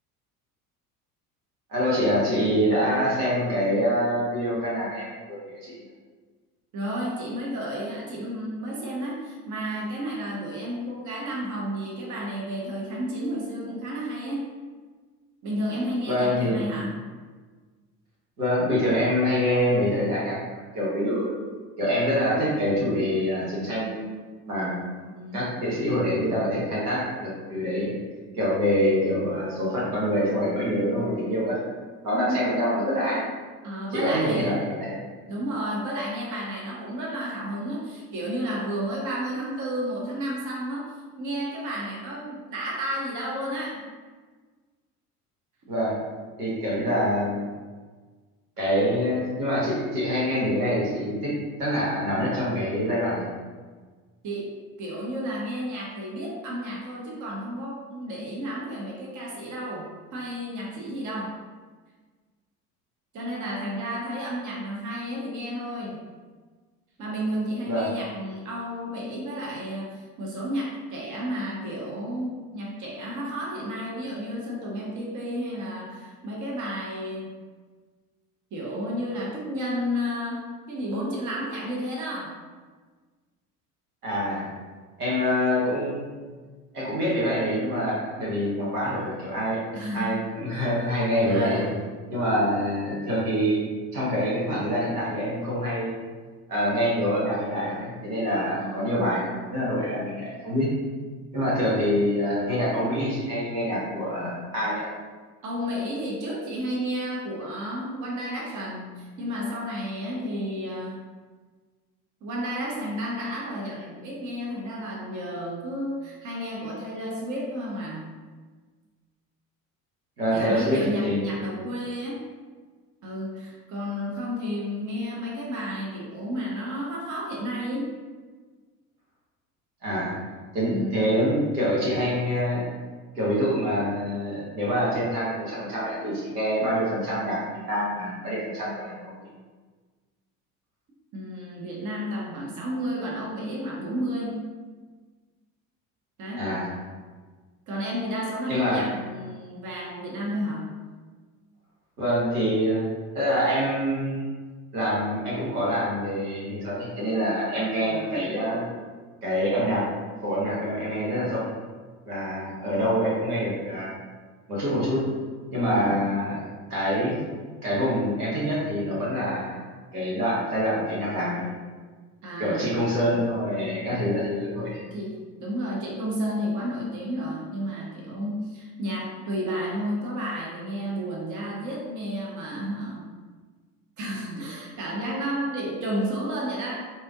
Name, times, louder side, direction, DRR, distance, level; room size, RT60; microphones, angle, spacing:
voice 1, 1.7-5.8 16.1-16.6 18.4-21.3 21.8-24.7 25.3-27.9 28.3-31.8 32.0-33.2 33.9-35.0 45.7-46.0 46.4-47.5 48.6-51.3 51.6-53.3 67.7-67.9 84.0-84.5 85.0-86.2 86.7-89.6 89.9-91.6 92.1-93.6 93.9-96.0 96.5-100.7 101.3-104.9 120.2-121.2 129.8-130.1 130.5-132.6 133.1-137.4 137.7-139.2 146.3-146.7 148.5-148.9 152.0-152.8 153.1-154.2 154.7-158.6 159.2-159.9 160.2-161.5 162.1-163.9 164.5-165.0 165.5-166.4 166.7-167.2 167.6-169.6 169.9-171.5 172.4-174.9, equal, 80° right, -6 dB, 1.2 m, -25 dB
voice 2, 6.7-14.4 15.4-17.0 25.1-25.4 32.2-32.4 33.6-34.7 35.3-43.8 54.2-61.4 63.1-66.1 67.0-77.3 78.5-82.4 89.7-90.2 90.5-90.6 91.2-91.7 98.6-99.0 105.4-111.1 112.2-118.2 120.3-122.2 123.0-127.9 130.7-131.0 141.1-144.4 146.2-146.5 147.7-150.7 157.9-158.3 158.6-158.8 165.7-166.0 172.2-172.8 174.9-183.1 184.0-186.8, equal, 40° right, -3 dB, 1.1 m, -32 dB
3.2 x 2.9 x 3.6 m, 1.4 s
figure-of-eight pair, 65°, 45 cm